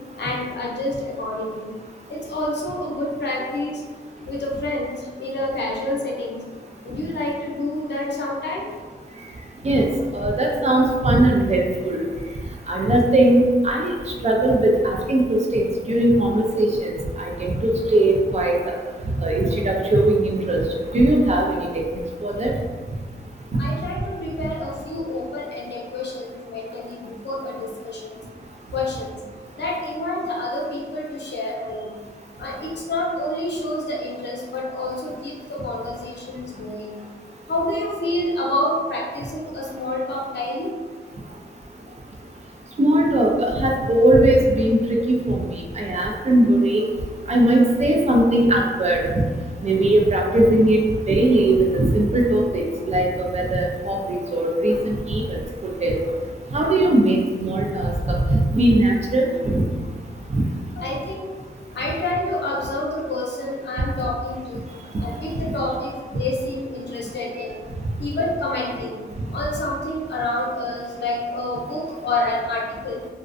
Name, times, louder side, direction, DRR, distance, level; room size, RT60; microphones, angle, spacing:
voice 1, 0.2-1.7 2.1-3.8 4.2-6.4 6.8-8.7 23.6-28.2 28.7-29.2 29.6-32.0 32.4-37.0 37.5-40.7 60.8-61.3 61.7-64.7 65.0-67.6 68.0-69.0 69.3-73.1, left 1 dB, 70° left, -3 dB, 0.6 m, -28 dB
voice 2, 9.6-12.1 12.7-13.9 14.2-15.2 15.5-16.9 17.2-18.6 19.2-20.6 20.9-21.8 22.2-22.5 42.8-44.8 45.1-46.8 47.3-49.1 49.6-50.8 51.1-53.1 53.3-56.0 56.5-59.6 60.3-60.4, right 1 dB, 35° right, 0 dB, 0.4 m, -19 dB
2.4 x 2.2 x 2.4 m, 1.5 s
wide cardioid pair, 100°, 19 cm